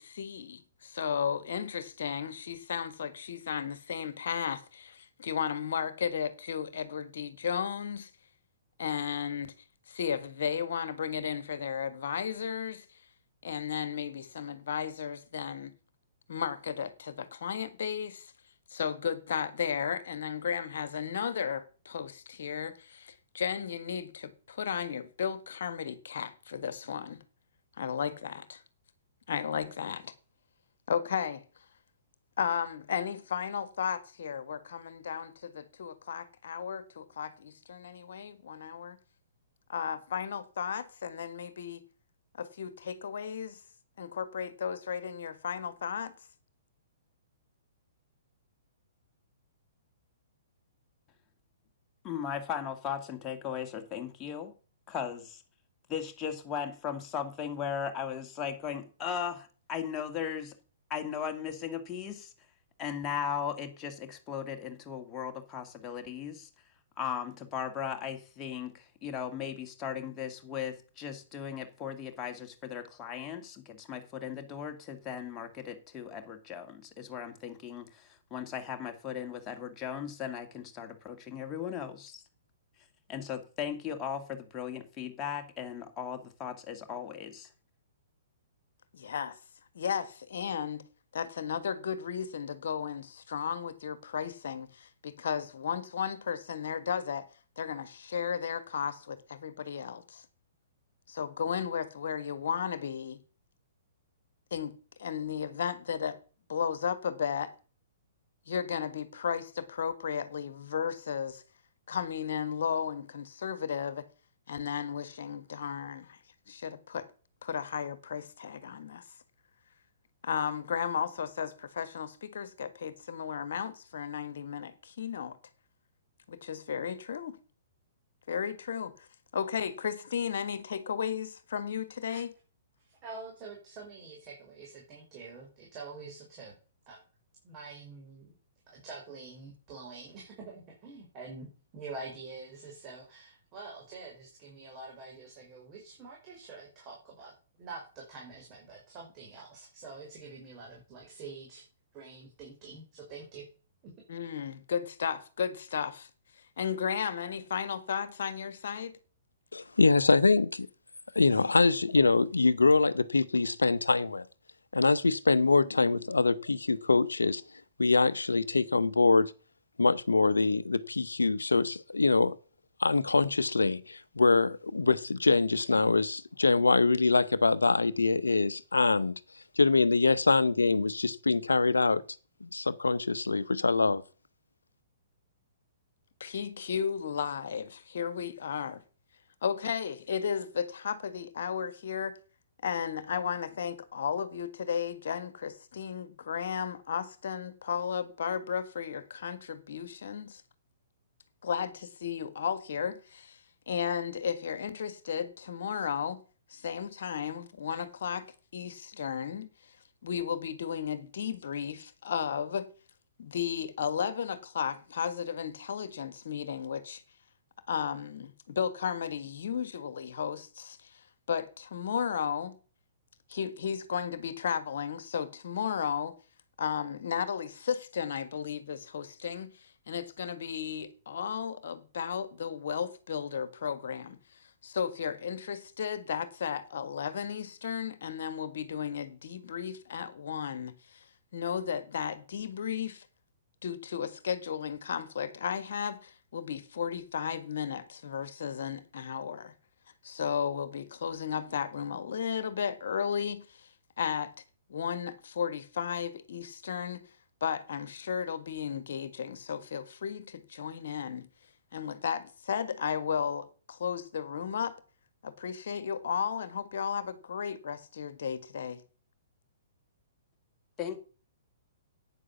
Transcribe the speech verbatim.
See, so interesting. She sounds like she's on the same path. Do you want to market it to Edward D. Jones and see if they want to bring it in for their advisors? And then maybe some advisors then market it to the client base. So good thought there. And then Graham has another post here. Jen, you need to put on your Bill Carmody cap for this one. I like that. I like that. Okay. Um, any final thoughts here? We're coming down to the two o'clock hour, two o'clock Eastern anyway, one hour. Uh, final thoughts, and then maybe a few takeaways. Incorporate those right in your final thoughts. My final thoughts and takeaways are thank you, because this just went from something where I was like going, uh, I know there's, I know I'm missing a piece, and now it just exploded into a world of possibilities. Um, to Barbara, I think, you know, maybe starting this with just doing it for the advisors for their clients gets my foot in the door to then market it to Edward Jones is where I'm thinking once I have my foot in with Edward Jones, then I can start approaching everyone else. And so thank you all for the brilliant feedback and all the thoughts as always. Yes, yes, and that's another good reason to go in strong with your pricing, because once one person there does it, they're going to share their costs with everybody else. So go in with where you want to be. In, in the event that it blows up a bit, you're going to be priced appropriately versus coming in low and conservative and then wishing, darn, I should have put, put a higher price tag on this. Um, Graham also says professional speakers get paid similar amounts for a ninety minute keynote, which is very true. Very true. Okay, Christine, any takeaways from you today? Oh, so so many takeaways. So thank you. It's always such a uh, mind juggling, blowing, and new ideas. So, well, Jen just give me a lot of ideas. I go, which market should I talk about? Not the time management, but something else. So it's giving me a lot of like sage brain thinking. So thank you. Mm, good stuff. Good stuff. And Graham, any final thoughts on your side? Yes, I think, you know, as you know, you grow like the people you spend time with. And as we spend more time with other P Q coaches, we actually take on board much more the, the P Q. So it's, you know, unconsciously, we're with Jen just now is, Jen, what I really like about that idea is, and, do you know what I mean? The yes and game was just being carried out subconsciously, which I love. P Q Live, here we are. Okay, it is the top of the hour here, and I want to thank all of you today, Jen, Christine, Graham, Austin, Paula, Barbara, for your contributions. Glad to see you all here. And if you're interested, tomorrow, same time, one o'clock Eastern, we will be doing a debrief of the eleven o'clock Positive Intelligence meeting, which um, Bill Carmody usually hosts. But tomorrow, he, he's going to be traveling. So tomorrow, um, Natalie Siston, I believe, is hosting. And it's going to be all about the Wealth Builder program. So if you're interested, that's at eleven Eastern, and then we'll be doing a debrief at one. Know that that debrief, due to a scheduling conflict I have, will be forty-five minutes versus an hour. So we'll be closing up that room a little bit early at one forty-five Eastern, but I'm sure it'll be engaging, so feel free to join in. And with that said, I will close the room up. Appreciate you all and hope you all have a great rest of your day today. Thank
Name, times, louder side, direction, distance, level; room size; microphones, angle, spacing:
voice 1, 0.0-8.1 8.8-9.5 9.9-12.8 13.4-15.7 16.3-18.3 18.7-27.2 27.8-28.6 29.3-30.1 30.9-31.4 32.4-39.0 39.7-41.8 42.4-43.6 44.0-46.1 88.9-89.4 89.7-90.9 91.1-97.3 97.6-100.2 101.1-103.2 104.5-106.2 106.5-107.5 108.5-111.4 111.9-114.1 114.5-116.2 116.5-117.1 117.4-119.0 120.2-125.4 126.3-127.4 128.3-129.1 129.3-132.3 154.1-156.1 156.6-159.0 186.2-188.8 189.4-192.2 192.6-200.4 201.4-203.4 203.7-206.2 206.5-208.3 208.5-209.5 210.0-212.7 213.2-217.0 217.7-221.0 221.3-222.6 223.3-226.1 226.6-234.2 234.6-241.0 241.3-243.0 243.6-249.5 250.0-253.7 254.0-254.3 254.7-257.0 257.4-261.3 261.7-264.7 265.2-268.8, left 7 dB, 55° left, 1.5 m, -34 dB
voice 2, 52.0-54.5 54.9-55.4 55.9-60.6 60.9-62.3 62.8-66.5 67.0-82.2 83.1-87.5 270.8-271.0, left 8 dB, 20° left, 2.0 m, -37 dB
voice 3, 132.9-136.5 136.9-137.0 137.4-138.4 138.7-147.3 147.6-151.6 151.9-153.4, right 3 dB, 30° right, 5.5 m, -46 dB
voice 4, 159.5-160.7 161.1-164.2 164.7-167.4 167.8-169.3 169.8-172.4 172.8-179.1 179.6-182.0 182.4-184.0, left 3 dB, 75° left, 0.8 m, -24 dB
11.0 x 9.3 x 6.9 m
figure-of-eight pair, 115°, 0 cm